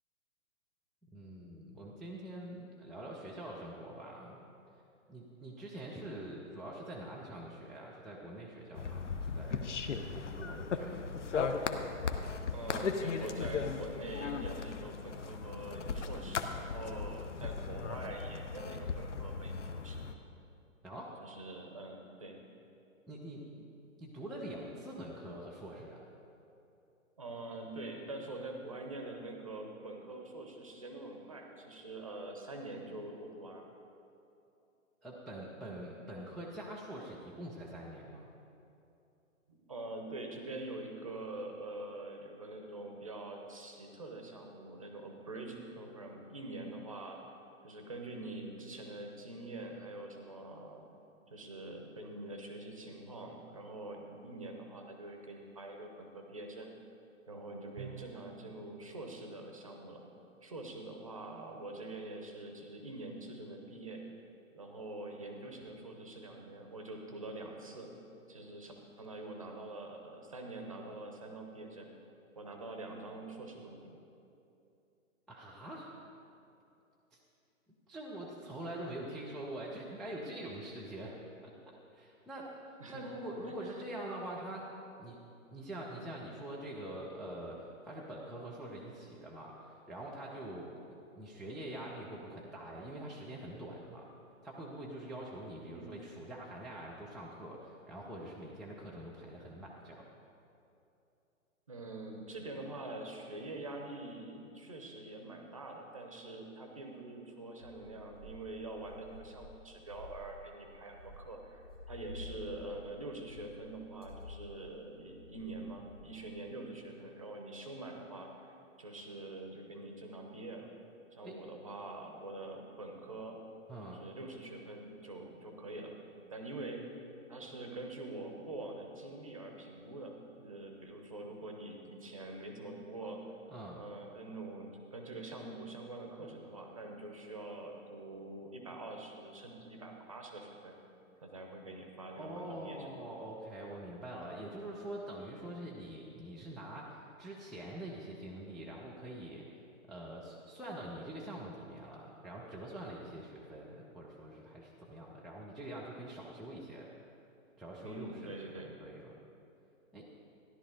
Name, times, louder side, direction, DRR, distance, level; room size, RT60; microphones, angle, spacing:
voice 1, 1.0-4.4 5.1-9.7 10.1-11.1 20.8-21.2 23.1-23.7 24.0-26.0 35.0-38.3 75.3-75.9 77.9-81.2 81.4-84.7 85.0-85.2 85.5-90.7 91.1-94.1 94.4-100.0 121.2-121.3 123.7-124.0 133.5-133.8 142.2-149.4 149.9-156.9 157.6-159.1 159.9-160.0, right 1 dB, ahead, -6 dB, 0.4 m, -45 dB
sound 1, 8.8-20.1, left 5 dB, 60° left, 0.8 m, -37 dB
voice 2, 12.5-20.0 21.2-22.4 27.2-33.7 39.5-47.2 47.6-50.8 51.3-56.7 57.3-60.0 60.4-64.0 64.5-67.9 68.3-71.9 72.3-74.0 82.8-83.7 95.7-95.9 101.7-111.6 111.9-120.7 121.1-123.4 123.8-125.9 126.3-126.9 127.3-133.2 133.7-140.8 141.2-142.9 157.8-158.7, right 2 dB, 25° right, 3 dB, 0.8 m, -45 dB
Bowed string instrument, 57.8-58.7, right 9 dB, 75° right, 0.7 m, -49 dB
sound 2, 107.6-116.0, left 2 dB, 20° left, 0.8 m, -51 dB
13.5 x 11.0 x 3.8 m, 2.7 s
hypercardioid pair, 175°, 41 cm